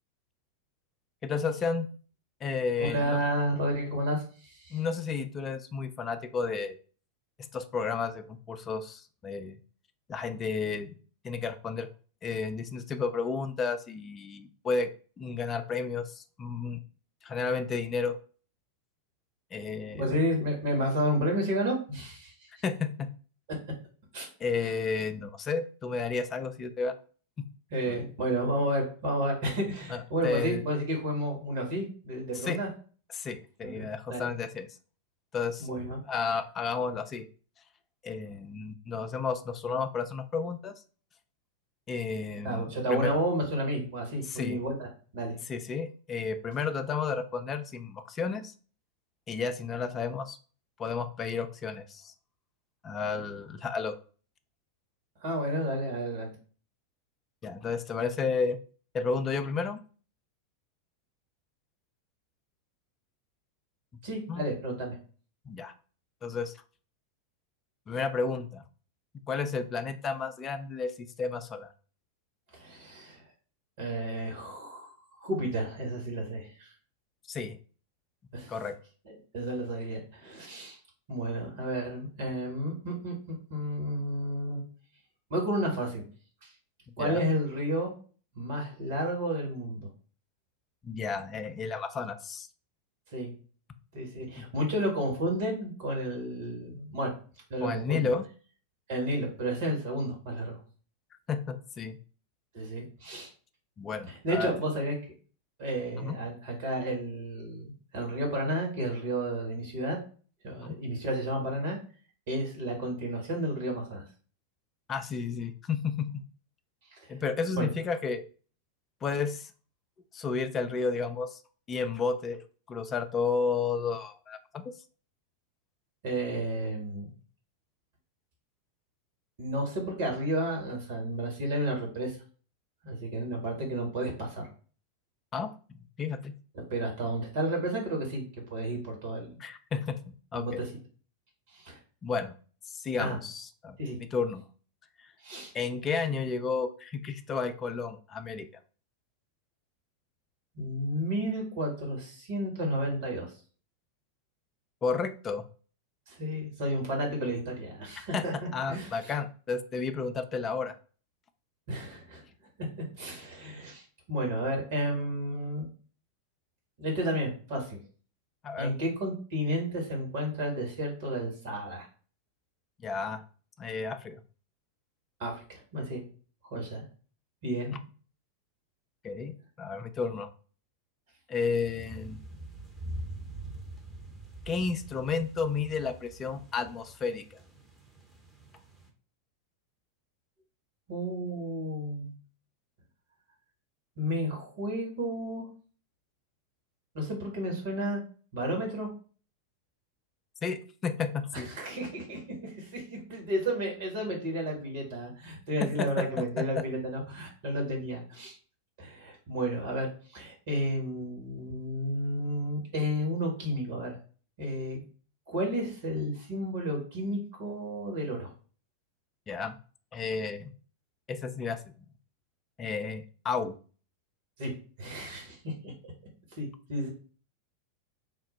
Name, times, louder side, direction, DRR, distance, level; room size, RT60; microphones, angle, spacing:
voice 1, 1.2-1.9 2.4-3.2 4.7-6.8 7.4-9.6 10.1-10.9 11.2-11.9 12.2-14.9 15.2-16.8 17.2-18.2 19.5-20.1 22.6-23.1 24.4-27.0 27.4-27.5 27.9-28.0 29.9-30.6 32.3-32.6 33.1-34.7 35.3-35.7 36.1-37.3 38.0-40.7 41.9-43.1 44.3-44.6 45.5-48.5 49.3-50.4 50.8-52.1 52.8-54.0 57.4-58.6 58.9-59.8 64.3-64.5 65.5-65.7 66.2-66.5 67.9-68.6 69.3-71.7 77.3-77.6 78.5-78.7 87.0-87.3 90.8-92.5 94.4-94.5 97.6-98.3 101.3-102.0 103.8-104.5 106.0-106.2 110.6-110.8 114.9-116.2 117.1-118.2 119.0-119.5 120.1-121.4 121.7-122.4 122.7-124.6 135.3-136.3 139.4-140.6 142.0-142.3 142.7-143.8 144.1-144.4 145.0-145.1 145.5-148.5 154.8-155.4 158.0-160.8 168.4-168.8 172.8-173.2 173.6-174.2 177.7-177.8 179.0-180.3 181.3-182.2 184.5-187.2 200.4-201.5 205.6-206.1 206.4-206.5 219.3-219.6 219.9-220.5 221.1-221.8 222.6-223.5, left 5 dB, 25° left, 9 dB, 0.4 m, -32 dB
voice 2, 2.9-4.8 20.0-22.5 24.1-24.3 24.6-24.7 27.7-32.7 33.6-34.3 35.6-36.0 42.4-44.9 45.1-45.4 55.2-56.3 64.0-65.0 72.5-73.2 73.8-74.9 75.2-76.7 78.3-78.5 79.0-80.8 81.1-84.6 85.3-86.0 86.4-86.5 87.0-87.9 88.3-89.9 93.1-93.3 93.9-97.1 97.5-98.1 98.9-100.6 102.5-103.3 104.1-104.9 105.6-110.0 110.4-111.8 112.3-114.0 116.9-117.1 117.6-117.7 126.0-127.1 129.4-132.2 132.8-134.5 136.5-138.2 138.5-139.4 140.3-140.7 141.5-141.8 143.0-143.2 143.8-144.0 145.2-145.5 150.5-153.3 156.1-159.1 161.7-162.2 162.8-165.7 166.8-167.8 168.6-171.9 175.2-176.0 176.4-176.8 177.4-177.8 190.9-192.2 194.0-195.5 196.9-198.0 198.3-198.9 201.3-208.4 208.8-214.0 214.4-214.8 215.3-218.3 224.4-224.5 224.8-225.7 226.3-226.9, equal, 50° right, 1 dB, 1.5 m, -32 dB
Urban Thunder and Light Rain, 181.6-188.9, right 1 dB, 5° right, 0.8 m, -44 dB
3.6 x 2.1 x 4.2 m, 0.39 s
figure-of-eight pair, 90°, 0 cm